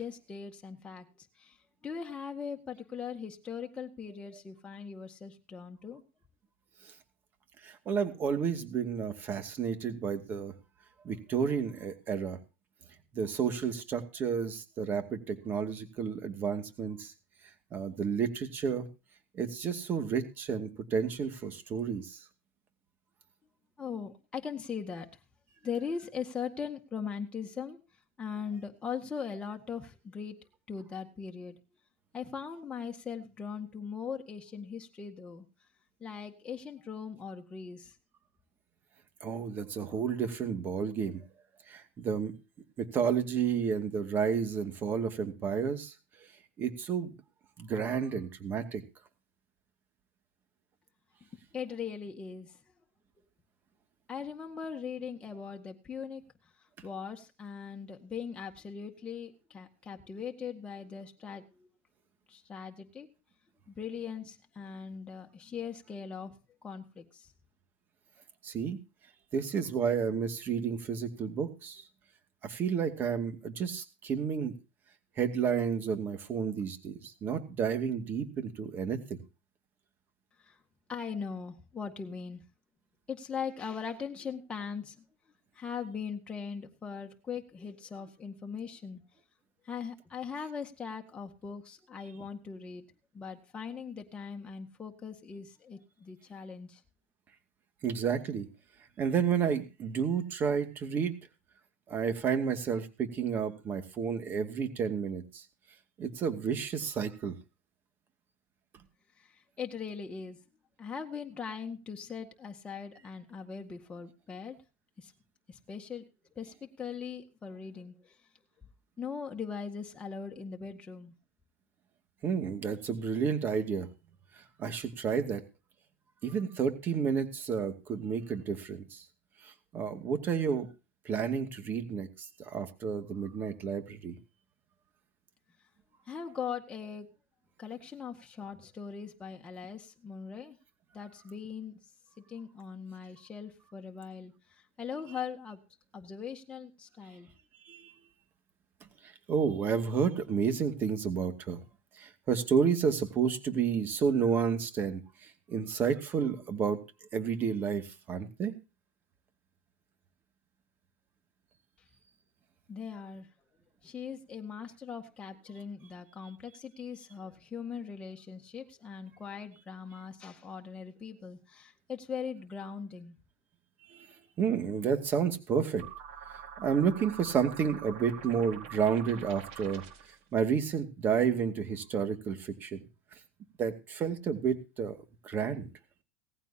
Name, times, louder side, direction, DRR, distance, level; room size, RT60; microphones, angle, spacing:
voice 1, 0.0-1.6 1.8-6.0 23.8-25.1 25.6-27.8 28.2-30.4 30.7-31.6 32.1-35.5 36.0-38.0 51.5-52.6 54.1-56.2 56.8-61.7 62.3-63.1 63.7-66.3 66.6-67.3 80.4-80.6 80.9-82.4 83.1-85.0 85.5-89.0 89.7-92.8 93.1-96.8 109.2-110.4 110.8-114.6 115.0-115.1 115.5-116.0 116.4-118.1 119.0-121.1 136.1-137.1 137.6-140.6 140.9-141.8 142.3-145.6 145.9-147.3 162.7-163.3 163.8-173.2, left 6 dB, 15° left, 2 dB, 1.9 m, -40 dB
voice 2, 7.6-10.5 11.0-12.4 13.1-17.1 17.7-18.9 19.3-22.2 39.2-41.2 41.7-42.3 42.8-45.9 46.6-47.1 47.6-48.8 68.4-68.8 69.3-71.8 72.4-74.5 75.2-79.2 97.8-98.5 99.0-101.1 101.9-105.4 106.0-107.4 122.2-123.9 124.3-125.4 126.2-129.0 129.4-130.7 131.0-134.2 147.6-147.9 149.0-151.6 152.0-156.8 157.1-158.5 173.9-174.1 174.4-175.8 176.3-179.8 180.3-182.8 183.6-184.9 185.2-185.7, right 6 dB, 35° right, 7 dB, 2.4 m, -31 dB
sound 1, 175.8-180.2, right 8 dB, 70° right, 4.2 m, -45 dB
18.0 x 15.0 x 2.9 m, 0.31 s
supercardioid pair, 125°, 6 cm